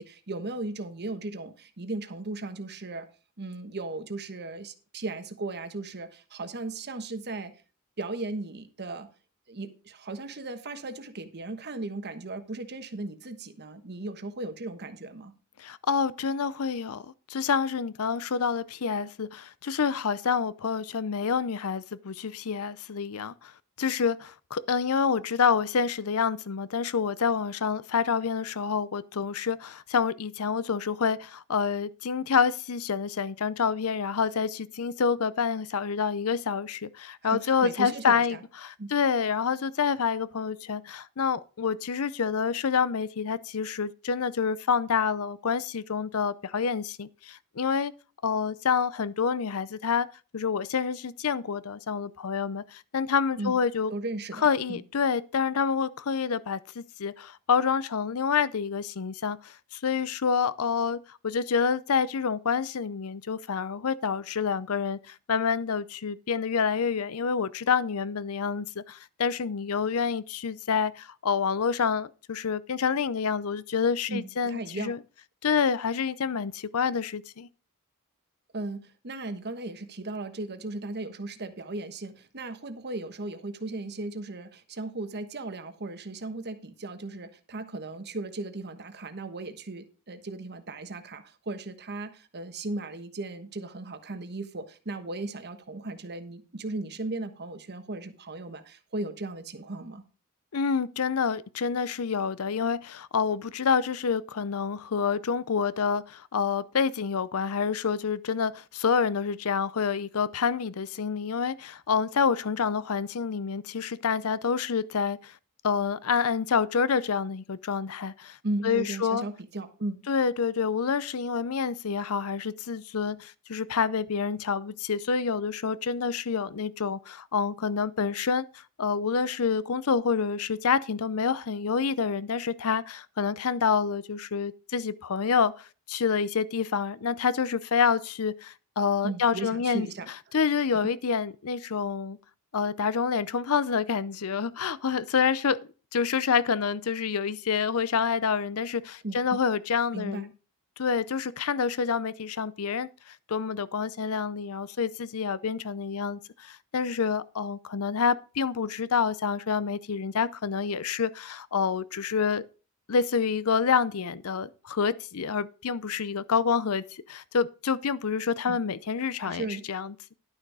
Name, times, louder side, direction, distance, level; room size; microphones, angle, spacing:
voice 1, 0.0-3.1 3.4-7.5 8.0-9.1 9.5-15.3 37.2-38.4 38.8-38.9 53.4-53.6 53.9-54.4 54.7-54.8 74.1-74.9 78.5-100.0 118.4-120.0 139.0-140.1 149.0-149.2 149.9-150.2 168.5-168.6 169.2-169.6, right 2 dB, 50° right, 1.3 m, -36 dB
voice 2, 15.6-23.5 23.8-47.9 48.2-50.1 50.3-53.9 54.4-75.0 75.4-77.5 100.5-115.3 115.6-118.4 118.6-119.2 120.1-128.5 128.8-139.9 140.3-142.2 142.5-145.6 145.9-150.3 150.8-162.4 162.9-169.9, left 6 dB, 70° left, 0.6 m, -27 dB
11.5 x 6.4 x 4.8 m
head